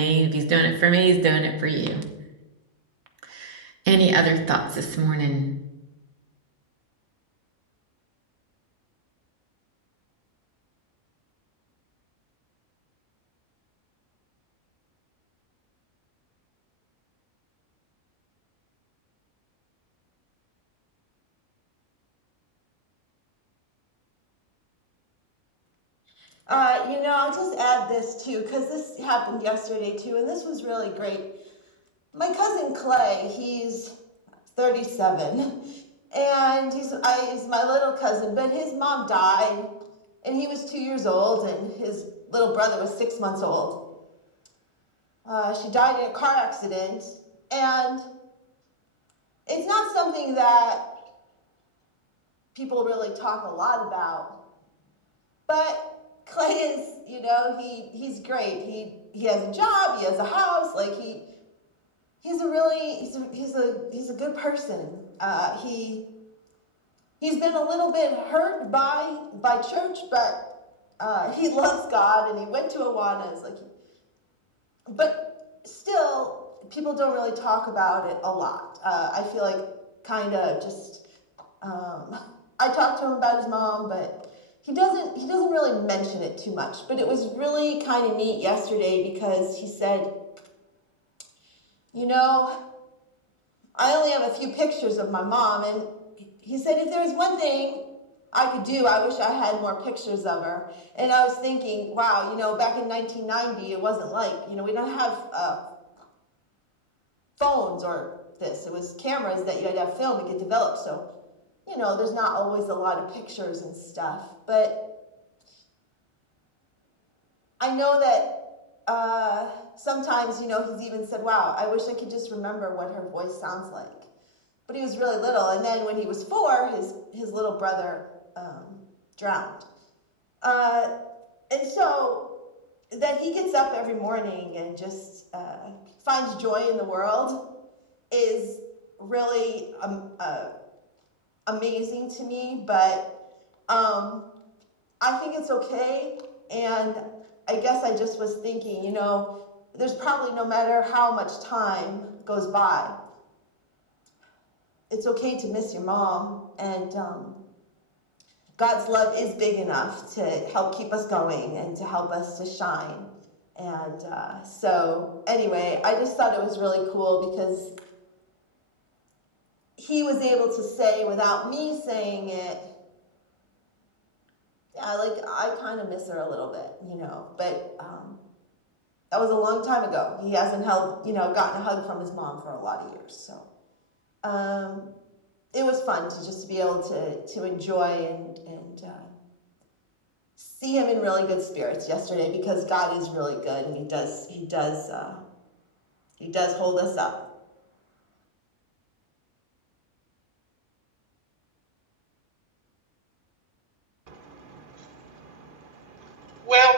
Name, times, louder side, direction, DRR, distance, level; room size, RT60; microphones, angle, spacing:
voice 1, 0.0-2.1 3.3-5.5, right 4 dB, 80° right, 5 dB, 1.6 m, -21 dB
voice 2, 26.5-31.2 32.1-33.9 34.6-35.8 36.1-39.7 40.2-42.0 42.3-43.7 45.2-47.1 47.5-48.0 49.5-50.8 52.6-54.2 55.5-55.7 56.3-56.8 57.1-61.2 62.2-66.0 67.2-70.3 71.0-73.5 74.9-75.1 75.6-76.3 76.7-79.5 80.0-80.7 81.6-82.2 82.6-84.1 84.6-90.1 91.9-92.6 93.7-95.8 96.5-97.8 98.3-100.6 100.9-105.6 107.4-108.1 108.4-111.0 111.7-114.2 114.5-114.7 117.6-118.2 118.9-123.9 124.7-126.8 127.1-128.0 128.4-128.8 129.2-129.5 130.4-130.9 131.5-132.2 132.9-134.9 135.3-135.7 136.1-137.4 138.1-138.5 139.0-140.5 141.5-143.0 143.7-144.2 145.0-146.1 146.5-147.0 147.5-149.2 149.7-152.9 154.9-157.3 158.6-163.0 163.6-167.6 169.8-172.5 174.7-178.2 179.1-183.4 184.2-184.8 185.5-189.1 190.6-195.2 196.2-197.1, equal, 25° left, 2 dB, 1.0 m, -25 dB
voice 3, 204.1-206.7, right 4 dB, 45° right, 7 dB, 1.0 m, -25 dB
14.5 x 7.9 x 2.6 m, 1.0 s
omnidirectional pair, 1.4 m